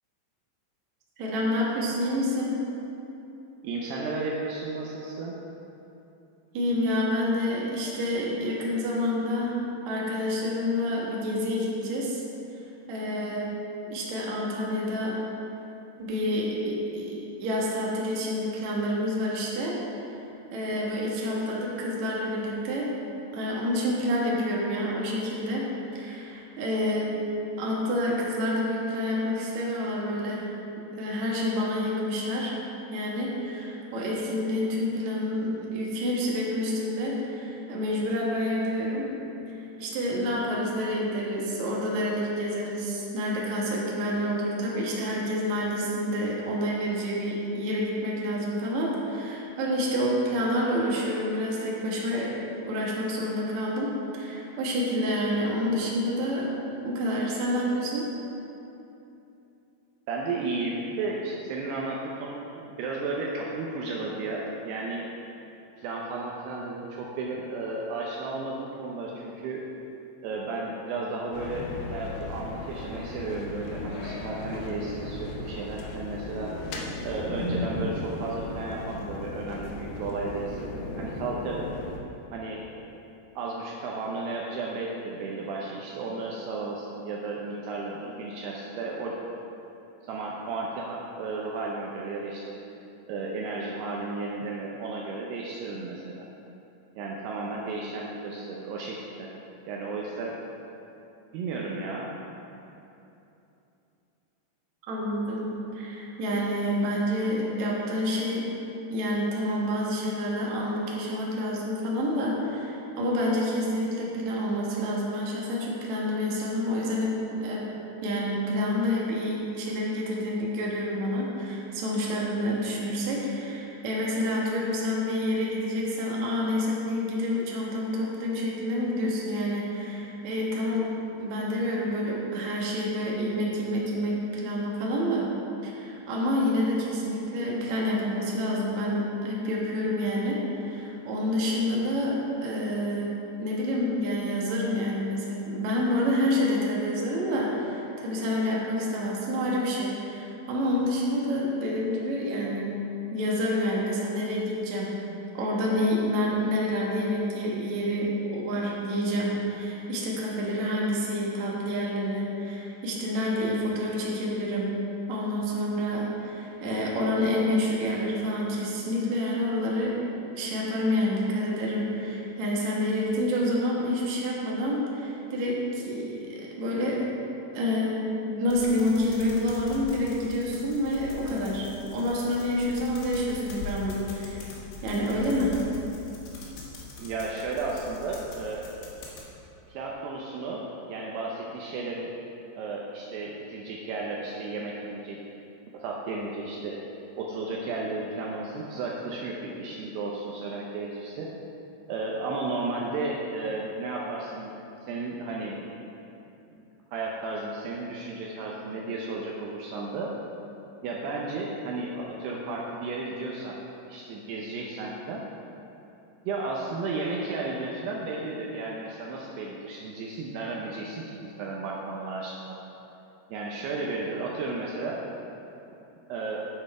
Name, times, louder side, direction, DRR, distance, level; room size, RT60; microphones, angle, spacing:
voice 1, 1.2-2.6 6.5-12.2 12.9-15.2 16.0-19.8 20.5-23.0 23.3-27.3 27.6-30.5 30.9-32.6 32.9-39.2 39.5-52.4 52.7-56.5 56.8-58.2 104.9-108.6 108.9-117.7 118.0-135.3 135.6-155.0 155.3-164.8 165.1-170.1 170.4-177.2 177.5-184.5 184.8-185.6, left 1 dB, 60° right, -4 dB, 2.1 m, -28 dB
voice 2, 3.6-5.4 60.1-65.1 65.8-69.6 70.2-76.5 77.0-80.7 81.0-81.7 82.3-82.7 83.4-89.2 90.1-92.6 93.1-96.3 97.0-99.3 99.7-100.4 101.3-102.1 187.0-188.7 189.7-192.1 192.5-195.2 195.7-196.8 197.2-201.4 201.9-204.5 204.8-205.6 206.9-210.1 210.8-213.6 213.9-215.2 216.3-222.6 223.3-225.0 226.1-226.4, right 3 dB, 80° right, -2 dB, 2.6 m, -33 dB
Small Street Calm Distant Traffic Pedestrians Drunk man, 71.3-82.0, left 2 dB, 70° left, 2.3 m, -36 dB
sound 1, 178.5-189.3, left 3 dB, 90° left, 3.9 m, -42 dB
9.0 x 8.2 x 4.8 m, 2.9 s
omnidirectional pair, 5.2 m